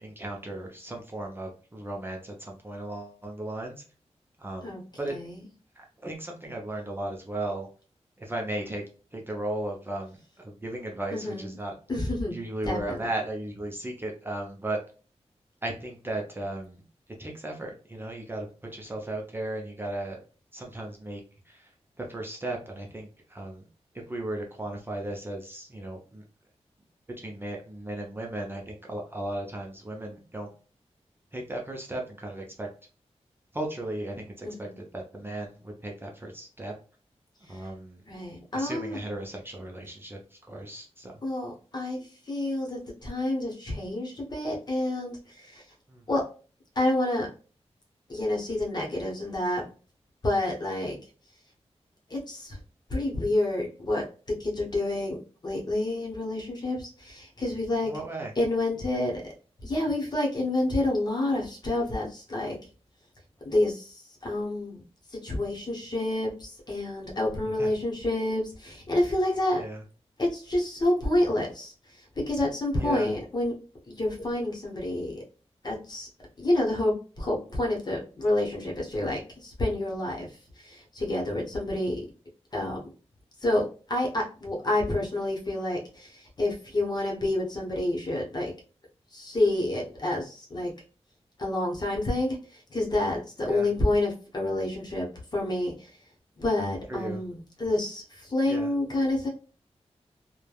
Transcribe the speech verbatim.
encounter some form of romance at some point along, along the lines. Um, but it, Okay. I think something I've learned a lot as well, if I may take take the role of um, of giving advice, which is not Mm-hmm. usually where I'm Definitely. at. I usually seek it, um, but I think that um, it takes effort. You know, you got to put yourself out there, and you got to sometimes make the first step. And I think um, if we were to quantify this as, you know, m- between men, men and women, I think a, lo- a lot of times women don't take that first step and kind of expect, culturally, I think it's expected Mhm. that the man would take that first step, um, Right. assuming a Um, heterosexual relationship, of course. So, well, I feel that the times have changed a bit, and mm, well, I don't want to, you know, see the negatives in that, but like, it's pretty weird what the kids are doing lately in relationships, because we've in like what way? invented, yeah, we've like invented a lot of stuff that's like these um situationships and open Yeah, relationships, and I feel like that yeah, it's just so pointless, because at some yeah, point when you're finding somebody, that's, you know, the whole, whole point of the relationship is to like spend your life together with somebody. um so i i, well, I personally feel like if you want to be with somebody, you should like see it as like a long time thing, because that's the yeah. only point of a relationship for me. But For you, um this yeah, fling kind of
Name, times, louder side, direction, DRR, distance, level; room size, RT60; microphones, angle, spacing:
voice 1, 0.0-3.8 4.4-4.7 5.0-5.2 5.8-7.7 8.2-8.8 9.1-11.7 12.3-14.8 15.6-16.8 17.2-18.5 18.7-20.2 20.5-21.7 22.0-23.7 24.1-26.2 27.2-30.5 31.3-32.7 33.5-36.7 37.5-38.0 38.5-41.2 45.9-46.0 57.8-58.3 67.6-67.7 69.6-69.8 72.8-73.1 93.4-93.7 96.9-97.2 98.5-98.7, right 1 dB, 20° right, 0 dB, 0.5 m, -36 dB
voice 2, 5.1-5.4 11.1-11.5 11.9-12.4 12.6-13.0 34.4-34.7 37.5-37.6 38.1-39.0 41.2-45.6 46.1-46.2 46.8-47.3 48.1-49.6 50.2-51.0 52.1-52.6 52.9-54.0 54.4-55.2 55.4-57.9 58.4-59.3 59.6-62.6 63.4-64.8 65.1-69.6 70.2-73.5 73.9-75.2 75.6-76.1 76.4-82.1 82.5-82.8 83.4-88.5 89.1-90.7 91.4-95.9 96.4-99.3, left 1 dB, 40° left, -2 dB, 0.8 m, -28 dB
3.1 x 2.1 x 2.2 m, 0.37 s
wide cardioid pair, 130°, 11 cm